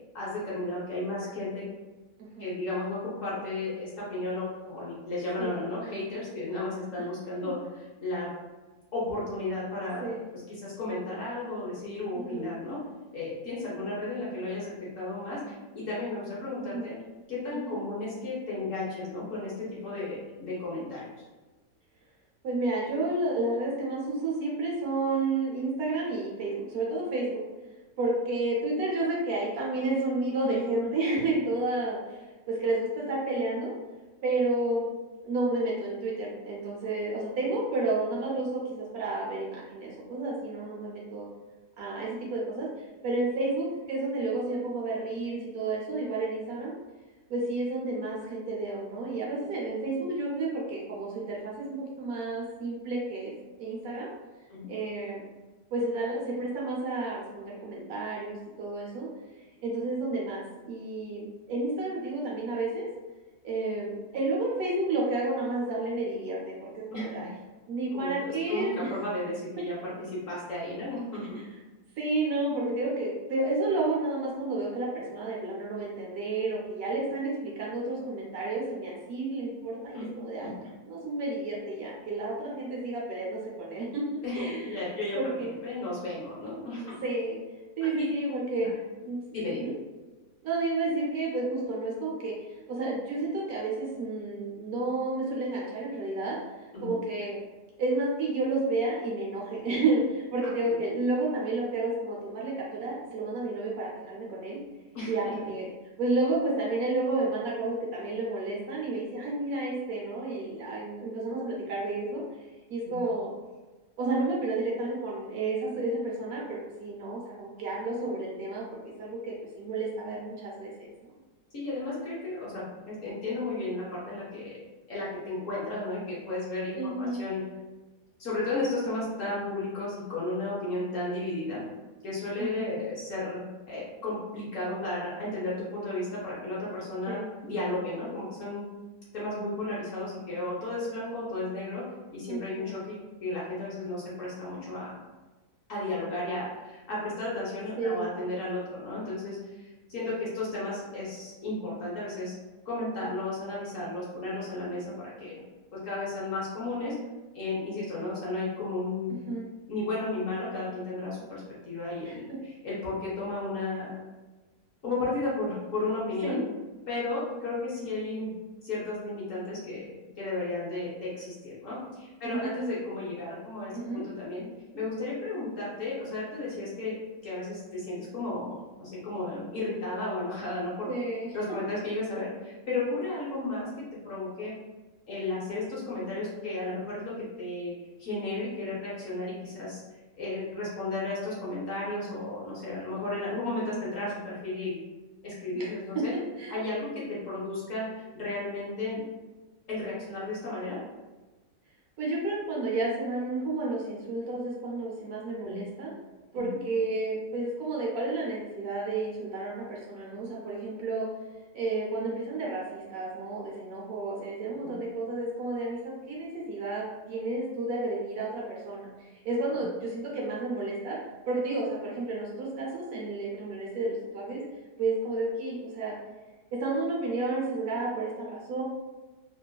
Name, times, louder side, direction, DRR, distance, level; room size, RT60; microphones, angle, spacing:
voice 1, 0.1-1.6 2.4-7.6 8.0-8.3 8.9-10.1 10.3-12.8 13.1-16.9 17.3-21.0 30.4-30.6 54.5-54.7 66.9-67.3 67.9-69.7 70.1-71.2 79.9-80.1 80.4-80.5 84.2-85.2 85.6-86.9 87.9-88.1 88.6-88.7 89.3-89.6 96.7-96.9 100.4-100.5 104.9-105.3 112.9-113.0 121.5-124.6 124.9-127.4 128.2-131.6 132.0-137.2 137.4-138.7 139.1-141.8 142.1-144.9 145.7-152.3 152.6-155.3 155.7-157.0 157.3-159.1 159.7-163.9 164.8-166.4 166.9-168.3 168.6-174.4 174.7-176.9 177.2-178.5 178.8-180.9 181.3-184.5 185.1-187.1 187.4-187.7 188.0-189.8 190.2-194.8 195.2-196.1 196.5-199.0 199.7-200.8 205.4-205.7 206.3-206.6 214.6-214.7, left 2 dB, 60° left, -7 dB, 1.0 m, -34 dB
voice 2, 2.2-2.5 5.4-5.6 7.0-7.1 10.0-10.2 12.1-12.5 16.7-16.9 17.6-17.8 22.4-27.4 28.0-32.2 32.5-33.7 34.2-34.9 35.2-41.3 41.8-42.7 43.0-46.7 47.3-53.3 53.6-54.1 54.7-55.2 55.7-59.1 59.6-62.9 63.4-67.3 67.7-68.9 72.0-80.5 80.8-84.0 84.3-84.7 85.1-85.5 87.0-87.4 87.8-88.7 89.0-89.2 89.6-89.7 90.4-92.3 92.7-96.4 96.8-97.4 97.8-104.6 105.1-105.7 106.0-112.2 112.7-113.3 114.0-120.7 121.0-121.1 126.7-127.2 132.4-132.8 137.1-137.3 142.3-142.8 147.8-148.1 159.3-159.5 162.0-162.1 166.2-166.5 172.2-172.7 173.7-174.1 180.9-181.3 195.5-196.0 196.4-196.6 202.0-205.9 206.3-211.1 211.5-215.8 216.1-221.0 221.3-224.4 224.8-225.9 226.5-228.6, right 2 dB, 70° right, -3 dB, 1.0 m, -31 dB
2.9 x 2.4 x 2.2 m, 1.2 s
omnidirectional pair, 1.8 m